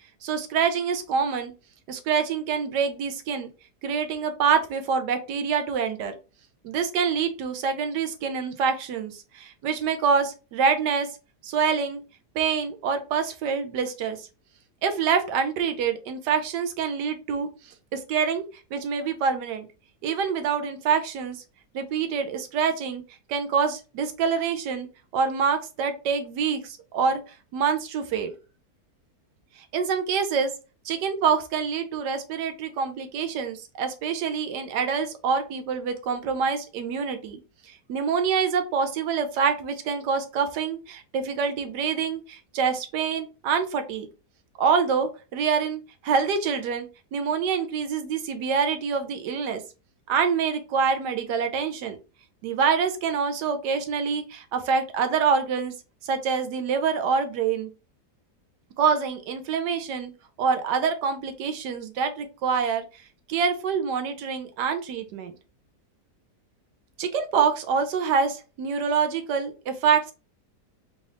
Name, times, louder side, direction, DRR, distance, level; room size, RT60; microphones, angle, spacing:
voice 1, 0.2-1.5 1.9-3.5 3.8-6.1 6.6-11.1 11.4-12.0 12.3-14.3 14.8-18.4 18.7-19.7 20.0-21.4 21.7-23.0 23.3-24.9 25.1-27.2 27.5-28.3 29.6-30.5 30.8-37.4 37.7-44.1 44.6-49.6 50.1-52.0 52.4-55.7 56.0-57.7 58.8-60.1 60.4-62.8 63.3-65.3 67.0-70.1, right 6 dB, 90° right, 7 dB, 1.3 m, -26 dB
3.9 x 2.5 x 3.3 m, 0.31 s
omnidirectional pair, 1.8 m